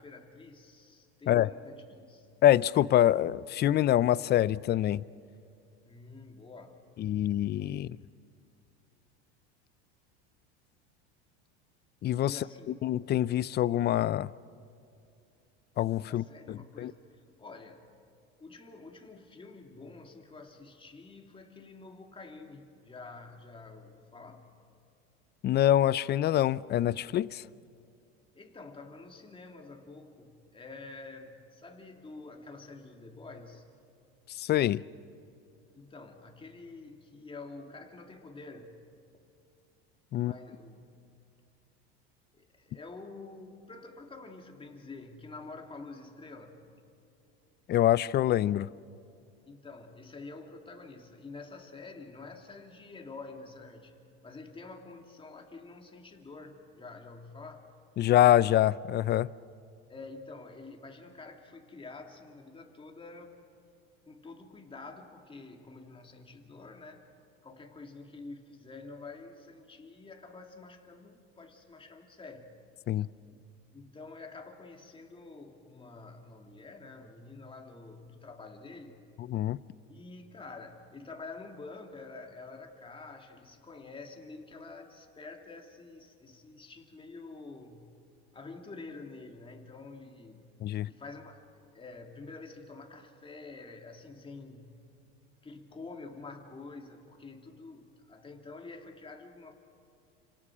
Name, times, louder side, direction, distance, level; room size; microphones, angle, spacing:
voice 1, 0.0-2.3 5.8-6.9 12.3-12.8 16.1-17.8 18.4-24.5 28.3-33.7 35.7-38.9 39.1-39.2 40.1-40.9 42.3-46.6 49.4-53.9 54.2-57.7 59.9-63.4 64.1-67.0 67.4-72.6 73.3-73.4 73.7-79.0 79.9-87.9 88.3-90.5 90.8-94.8 95.4-99.5, left 3 dB, 15° left, 3.0 m, -48 dB
voice 2, 2.4-5.0 7.0-8.0 12.0-12.4 12.8-14.3 15.8-16.9 25.4-27.4 34.4-34.8 40.1-40.3 47.7-48.7 58.0-59.3 72.9-73.1 79.3-79.6 90.6-90.9, left 12 dB, 30° left, 0.5 m, -25 dB
29.5 x 27.0 x 6.2 m
supercardioid pair, 115°, 32 cm